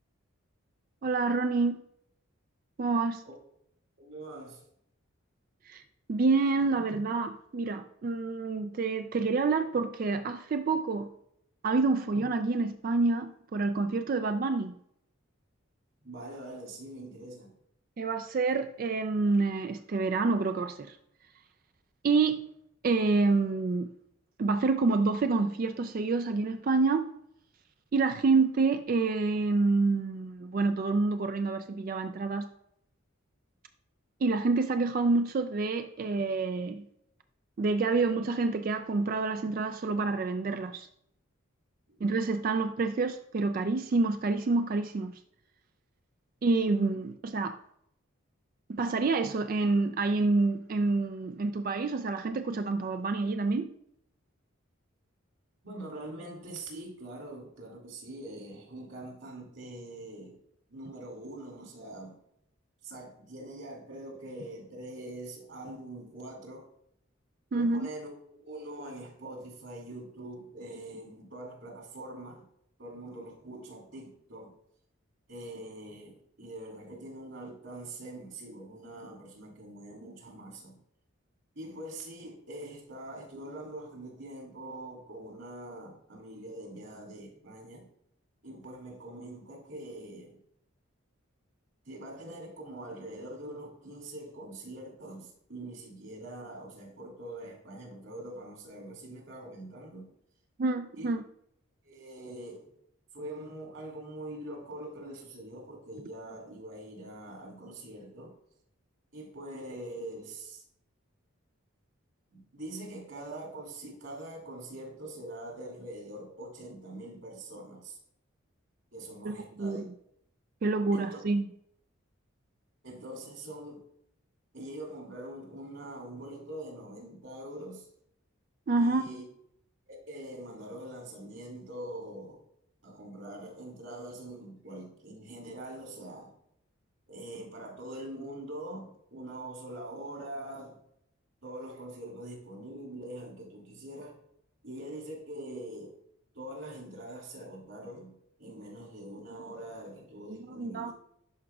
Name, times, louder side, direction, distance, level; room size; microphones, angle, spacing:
voice 1, 1.0-1.8 2.8-3.2 5.7-5.8 6.1-11.1 11.6-14.7 18.0-21.0 22.0-22.4 22.8-23.9 24.4-27.1 27.9-32.5 34.2-36.9 37.6-40.9 42.0-45.1 46.4-47.6 48.7-53.7 67.5-67.9 100.6-101.2 119.2-119.8 120.6-121.5 128.7-129.0 150.3-150.9, right 3 dB, 40° right, 0.3 m, -28 dB
voice 2, 4.0-4.6 16.0-17.5 41.9-42.0 55.6-60.4 60.7-62.2 62.8-66.7 67.5-68.1 68.4-72.4 72.8-74.5 75.3-80.8 81.5-87.9 88.4-90.4 91.8-100.1 101.0-101.1 101.8-102.7 103.1-108.3 109.1-110.6 112.3-118.0 118.9-119.8 120.9-121.2 122.8-123.8 124.5-127.9 128.8-129.2 129.9-132.4 132.8-136.3 137.1-140.8 141.4-144.2 144.6-146.0 146.3-150.9, right 1 dB, 65° right, 2.3 m, -43 dB
11.0 x 4.8 x 2.3 m
head